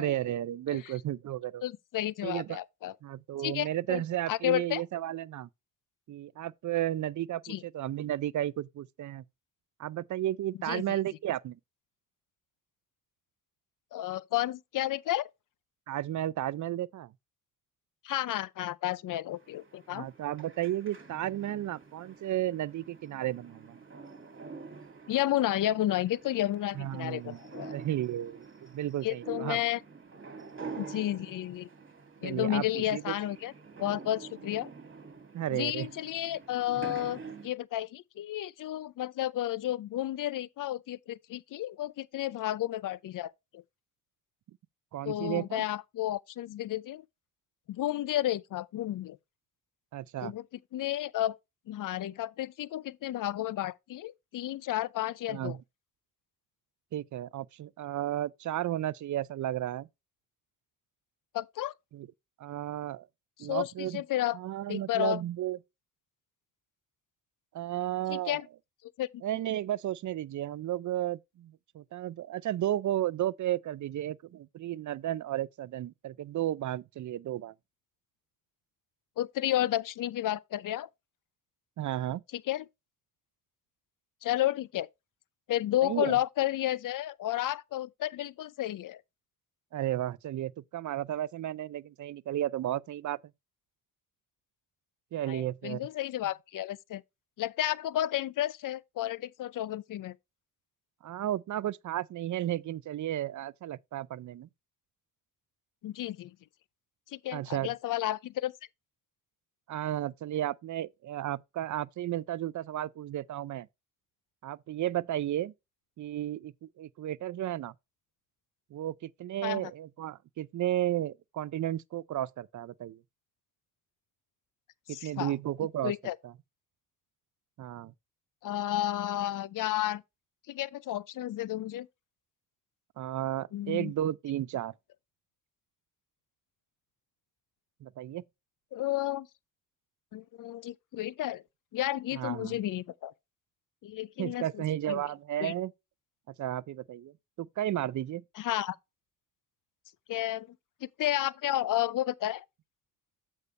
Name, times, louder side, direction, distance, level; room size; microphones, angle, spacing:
voice 1, 0.0-1.6 2.2-2.6 3.0-5.5 6.1-9.2 9.8-11.6 15.9-17.1 19.9-23.8 26.7-27.4 27.7-29.6 32.2-33.1 35.3-35.9 44.9-45.6 49.9-50.3 55.3-55.6 56.9-59.9 61.9-62.1 62.4-63.1 63.4-64.0 64.3-65.6 67.5-68.4 69.2-77.5 81.8-82.2 85.8-86.2 89.7-93.2 95.1-95.9 101.0-104.5 107.3-107.7 109.7-113.7 114.4-115.5 116.0-117.7 118.7-123.0 124.9-125.9 126.2-126.3 127.6-127.9 133.0-134.7 137.8-138.2 142.1-142.6 144.2-145.7 146.3-148.2, right 12 dB, 65° right, 0.5 m, -33 dB
voice 2, 1.6-2.9 3.4-4.0 4.3-4.8 7.4-7.6 10.7-10.8 13.9-15.3 18.0-20.1 25.1-27.7 29.0-29.8 30.8-31.7 32.2-33.5 33.8-34.7 35.5-43.6 45.0-47.0 47.7-49.2 50.2-50.4 50.7-51.4 51.7-55.6 61.3-61.7 63.4-64.4 64.7-65.2 68.1-68.5 69.0-69.1 79.2-80.9 82.3-82.6 84.2-84.9 85.5-89.0 95.3-97.0 97.4-100.1 105.8-106.3 107.1-108.5 119.4-119.7 124.9-125.3 125.8-126.2 128.4-130.0 130.5-131.9 133.5-133.9 138.7-139.3 140.1-141.4 141.7-143.1 143.8-144.6 144.9-145.0 145.4-145.5 148.4-148.8 150.1-150.5 150.8-152.4, left 13 dB, 75° left, 0.5 m, -32 dB
sound 1, 19.3-37.5, right 5 dB, 40° right, 2.3 m, -47 dB
8.3 x 5.4 x 3.2 m
cardioid pair, 80°, 32 cm